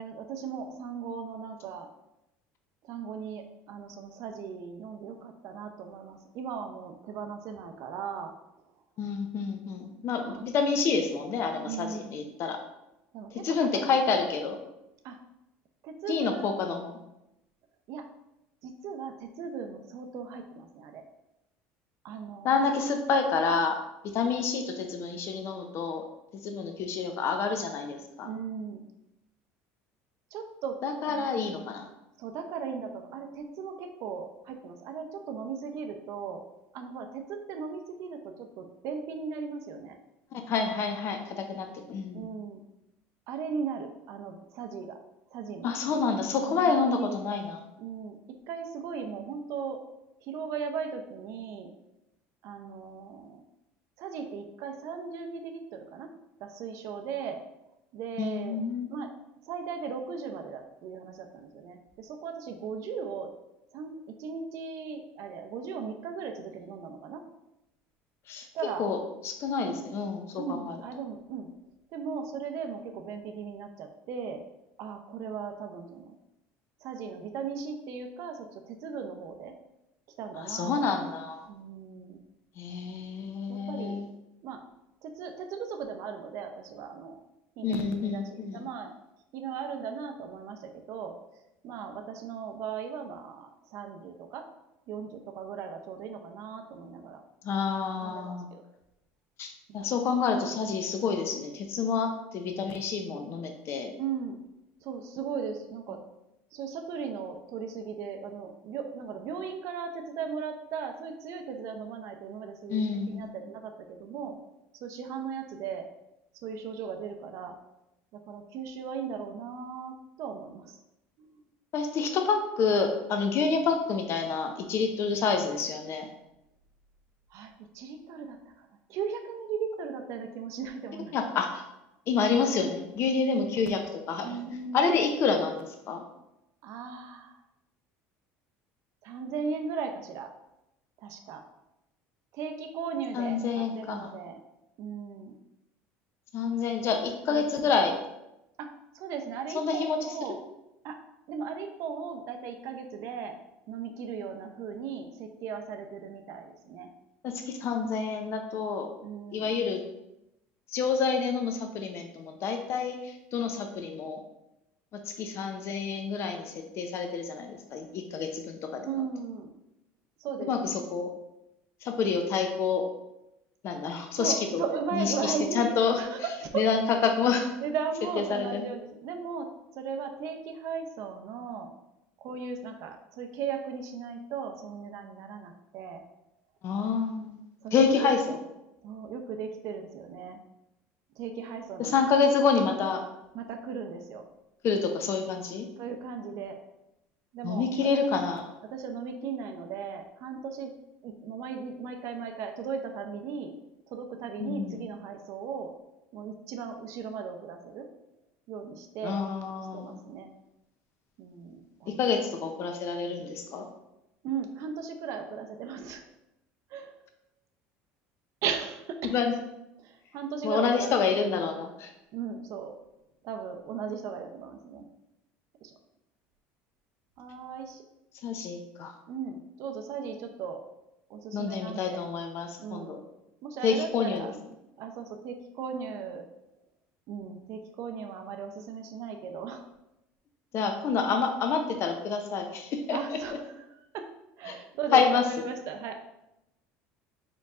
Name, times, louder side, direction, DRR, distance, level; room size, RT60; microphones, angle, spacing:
voice 1, 0.0-1.9 2.8-8.3 10.2-10.4 11.7-12.3 13.1-13.7 15.0-15.2 15.8-16.6 17.9-18.0 18.6-21.0 22.0-22.6 28.2-28.8 30.3-30.7 31.0-31.3 31.8-31.9 32.2-36.4 36.7-37.2 37.5-40.0 42.1-42.6 43.3-45.0 45.3-46.1 46.5-47.3 47.8-48.2 48.5-49.8 50.2-51.7 52.4-53.4 54.0-56.1 56.4-57.4 57.9-58.6 58.9-59.1 59.5-63.3 63.7-63.9 64.2-67.2 68.5-68.9 70.4-71.5 71.9-74.4 74.8-76.1 76.8-79.5 80.2-80.7 81.5-82.2 83.5-84.0 84.4-84.6 85.0-87.2 87.6-88.2 88.5-88.9 89.3-94.4 94.9-97.2 98.0-98.6 99.7-99.9 104.0-104.4 104.8-106.0 106.5-114.4 114.8-115.9 116.4-117.5 118.3-120.8 121.2-121.4 127.3-131.1 134.2-134.9 136.6-137.4 139.0-140.3 141.0-141.4 142.3-144.4 144.8-145.3 147.3-147.7 148.9-150.4 150.8-150.9 151.3-153.3 153.7-156.9 159.0-159.5 168.8-169.5 170.2-170.8 174.2-176.6 177.6-179.5 179.7-181.7 182.2-186.0 187.6-188.1 188.8-190.4 191.2-192.0 193.3-194.2 195.8-196.5 197.3-198.0 198.7-200.7 201.0-203.5 203.9-205.7 206.1-207.8 208.5-209.2 209.7-210.3 211.2-212.0 214.2-216.0 216.7-216.9 218.4-219.1 219.8-220.9 222.1-222.7 223.2-224.9 225.6-225.8 227.2-227.8 229.1-230.6 231.1-232.0 232.6-233.0 233.4-234.3 234.8-236.2 237.1-239.7 242.9-243.4 244.4-245.0 245.4-246.0, right 6 dB, 60° right, 5 dB, 0.5 m, -37 dB
voice 2, 9.0-12.6 13.3-14.6 16.1-16.9 22.4-23.7 24.1-26.0 26.4-28.3 30.8-31.9 40.3-42.3 45.6-47.6 58.2-58.9 68.3-68.5 68.8-70.8 80.4-81.5 82.6-84.1 87.6-88.6 97.4-98.5 99.4-103.9 112.7-113.4 121.7-126.1 131.1-131.6 132.1-134.4 134.7-136.0 143.1-144.1 146.3-148.0 149.5-150.1 157.2-158.9 159.3-159.8 160.7-164.2 165.1-168.9 170.5-171.1 171.8-172.8 173.6-174.6 174.9-176.0 176.5-177.5 178.2-178.6 186.6-187.4 187.7-188.4 191.8-193.0 194.6-195.7 197.4-198.4 204.4-204.8 209.0-210.0 211.9-213.7 219.1-219.3 220.4-221.9 228.2-228.9 231.3-233.0 233.6-234.3 240.5-243.2 244.5-244.6 244.9-245.2, left 5 dB, 50° left, 5 dB, 0.6 m, -28 dB
4.5 x 3.9 x 2.4 m, 0.89 s
supercardioid pair, 115°, 6 cm